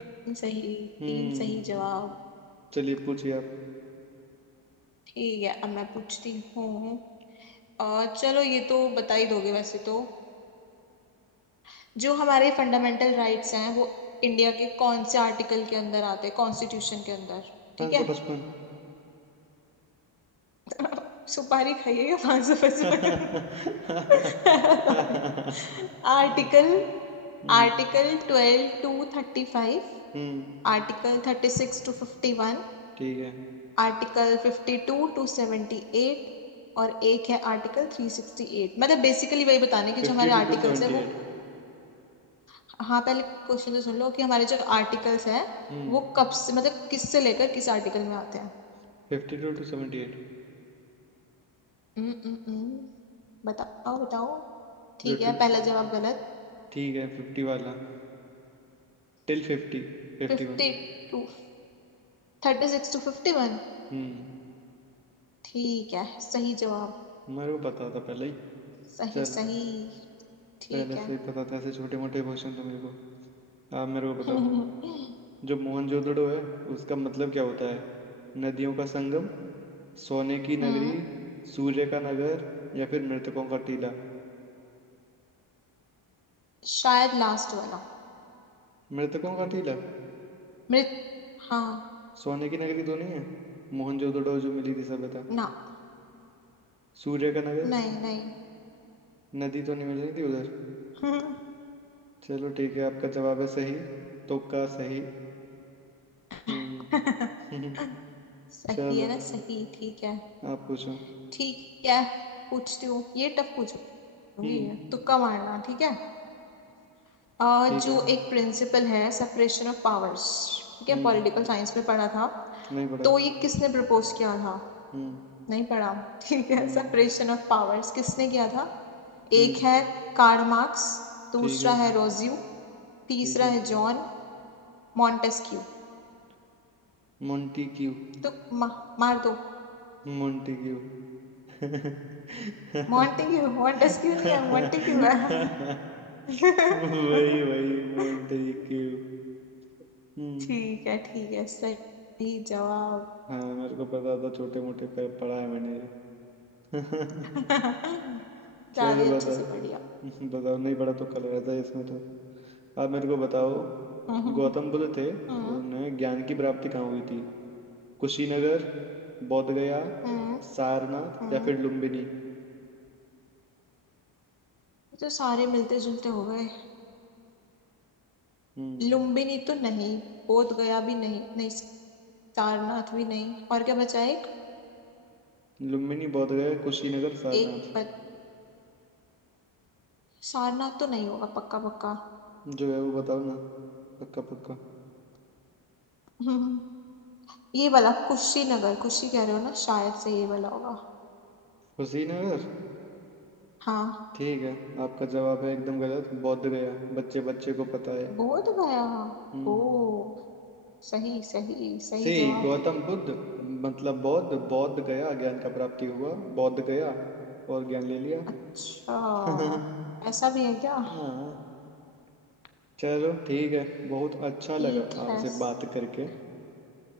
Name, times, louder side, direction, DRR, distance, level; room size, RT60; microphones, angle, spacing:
voice 1, 0.3-2.1 5.2-7.0 7.4-7.5 7.8-10.1 11.7-13.9 14.2-17.5 17.8-18.0 20.8-23.1 24.1-25.2 25.5-26.9 27.5-29.8 30.6-32.6 33.8-36.2 36.8-41.0 42.5-45.5 45.9-48.5 52.0-52.9 53.4-53.5 53.8-54.4 55.0-56.1 60.3-60.7 61.1-61.4 62.4-63.6 65.4-66.9 68.9-70.0 70.7-71.1 74.3-75.1 80.6-81.0 86.6-87.8 90.7-90.9 91.4-91.8 95.3-95.5 97.6-98.3 101.0-101.3 106.3-107.3 107.7-107.9 108.6-109.2 109.5-110.2 111.3-111.5 111.8-112.1 112.5-113.7 114.4-114.8 115.1-116.0 117.4-122.7 123.0-124.6 125.5-128.7 129.3-129.9 130.2-131.0 131.3-132.4 133.1-134.0 134.9-135.6 138.5-139.4 142.9-145.4 146.3-146.8 147.1-147.4 148.0-148.3 150.5-151.8 152.2-153.1 157.4-158.2 158.7-159.1 159.5-159.8 164.1-164.4 165.3-165.6 170.0-170.4 171.2-171.5 175.0-176.6 178.8-180.0 180.3-181.6 182.3-184.2 187.3-187.5 187.7-187.8 190.2-192.0 196.2-196.6 197.3-200.8 203.6-204.0 208.1-209.2 209.5-210.1 210.8-212.4 213.4-213.5 218.6-219.6 220.0-221.0 224.6-224.8 225.1-225.4, left 6 dB, 45° left, 8 dB, 0.5 m, -26 dB
voice 2, 1.0-1.6 2.7-3.4 17.8-18.4 22.8-24.1 24.9-25.5 26.2-26.5 27.4-27.7 30.1-30.5 33.0-33.4 40.0-41.1 45.7-46.0 49.1-50.1 55.0-55.4 56.7-57.8 59.3-59.9 60.2-60.6 63.9-64.3 67.3-68.3 69.1-69.4 70.7-72.9 73.7-74.4 75.4-77.8 78.3-79.3 80.0-81.1 81.4-82.4 82.7-83.9 88.9-89.8 92.2-93.3 93.7-95.2 97.0-97.7 99.3-100.5 102.2-103.8 104.3-105.1 106.5-106.9 107.5-107.8 108.8-109.1 110.4-111.0 114.4-114.7 117.7-118.0 120.9-121.2 122.7-123.1 124.9-125.2 126.6-126.9 129.3-129.6 131.4-131.8 133.2-133.5 137.2-138.0 140.0-140.8 141.5-141.9 142.3-143.1 143.7-145.8 146.3-146.4 146.7-149.0 150.2-150.6 153.3-155.9 156.7-157.2 158.8-159.5 160.0-162.0 162.4-163.7 164.2-167.2 168.0-168.7 169.2-169.9 170.4-172.1 178.6-178.9 185.6-187.6 192.4-193.4 194.1-194.6 201.8-202.5 204.2-208.1 209.3-209.7 212.0-217.0 217.5-218.3 219.2-219.7 220.9-221.4 222.8-226.1, right 1 dB, 15° right, 5 dB, 1.1 m, -30 dB
26.0 x 16.0 x 6.8 m, 2.8 s
wide cardioid pair, 165°, 48 cm